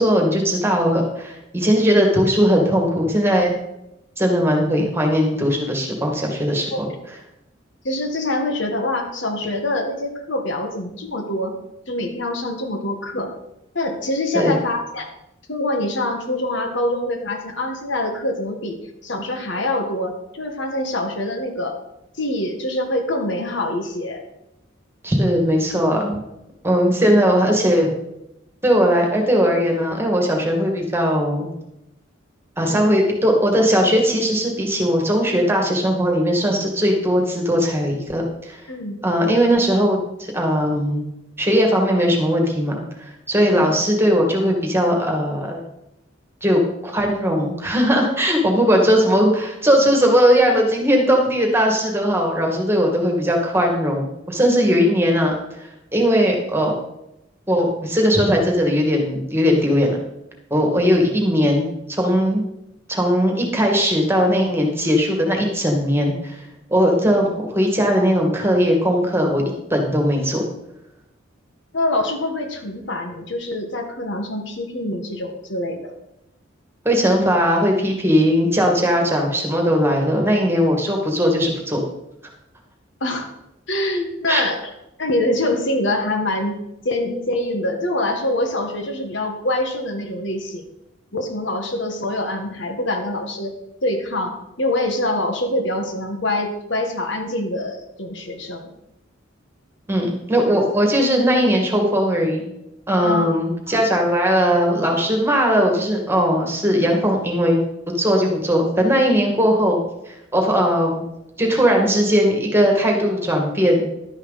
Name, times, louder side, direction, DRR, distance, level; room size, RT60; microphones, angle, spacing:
voice 1, 0.0-3.6 4.2-6.9 14.3-14.6 25.0-26.2 26.6-27.9 28.6-31.5 32.6-38.6 39.0-41.1 41.4-45.6 46.4-56.7 57.5-60.0 60.5-62.4 62.9-66.4 66.7-69.4 69.7-70.4 76.8-81.8 84.3-84.4 99.9-102.4 102.9-107.6 108.0-109.8 110.1-111.0 111.4-113.9, equal, 10° right, 1 dB, 2.0 m, -19 dB
voice 2, 7.8-11.5 11.9-13.3 13.7-15.1 15.5-18.8 19.0-21.8 22.2-24.2 32.7-32.9 38.7-39.0 43.5-43.7 71.7-75.9 83.0-83.3 83.7-84.6 85.0-90.6 91.1-93.6 93.8-98.7 103.0-103.2 103.7-103.8, left 1 dB, 65° left, 4 dB, 1.6 m, -25 dB
11.5 x 10.0 x 4.1 m, 0.85 s
head